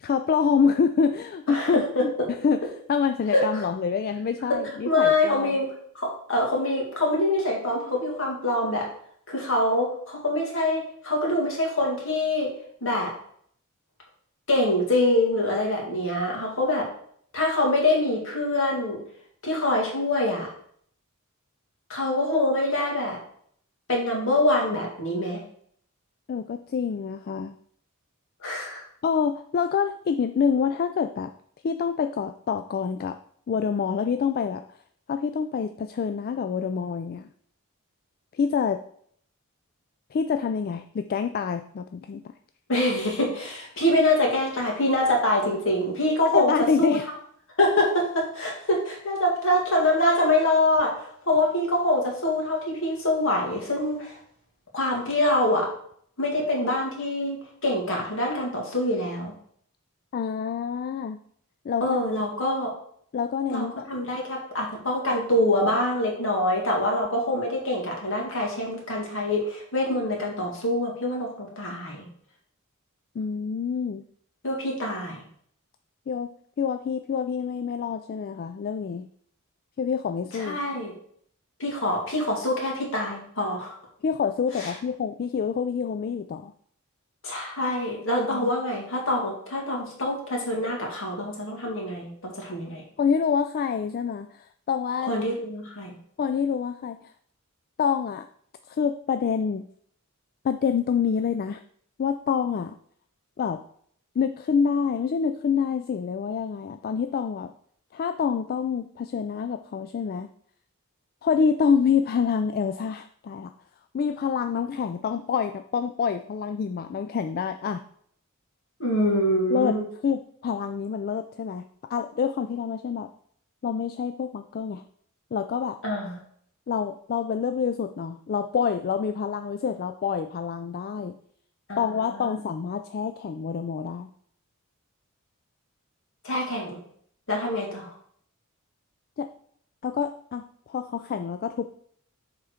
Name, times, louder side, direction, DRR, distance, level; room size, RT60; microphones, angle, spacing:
voice 1, 0.0-2.1 2.4-2.6 2.9-5.5 26.3-27.5 29.0-31.3 31.6-33.2 33.5-34.6 35.1-37.3 38.3-38.8 40.1-42.2 46.3-47.0 60.1-61.2 61.6-62.0 63.1-63.9 73.2-74.0 76.1-79.1 79.8-80.6 84.0-86.5 88.2-88.5 93.0-95.1 96.2-97.1 97.8-98.3 98.7-99.7 100.4-101.6 102.0-102.7 103.4-103.6 104.2-107.5 107.9-110.3 111.2-113.5 113.9-117.8 119.5-119.8 120.0-121.6 121.9-123.1 123.6-124.8 125.3-125.8 126.7-131.2 131.8-134.1 139.2-139.3 139.8-141.7, left 6 dB, 45° left, 8 dB, 0.3 m, -26 dB
voice 2, 1.5-1.8 3.3-3.7 4.5-4.6 4.8-5.7 5.9-8.9 9.3-12.5 12.8-13.1 14.5-16.9 17.3-19.0 19.4-20.5 21.9-23.2 23.9-25.4 28.4-28.8 42.7-47.0 47.6-54.2 54.7-55.7 56.2-59.3 61.8-62.7 63.5-72.1 74.4-75.2 80.3-80.9 81.6-83.7 84.6-84.7 87.2-92.8 95.0-95.9 118.8-119.8 125.8-126.2 131.7-131.9 132.2-132.3 136.2-136.8 137.3-137.9, left 1 dB, 65° left, -1 dB, 2.1 m, -25 dB
7.1 x 3.7 x 4.9 m, 0.64 s
head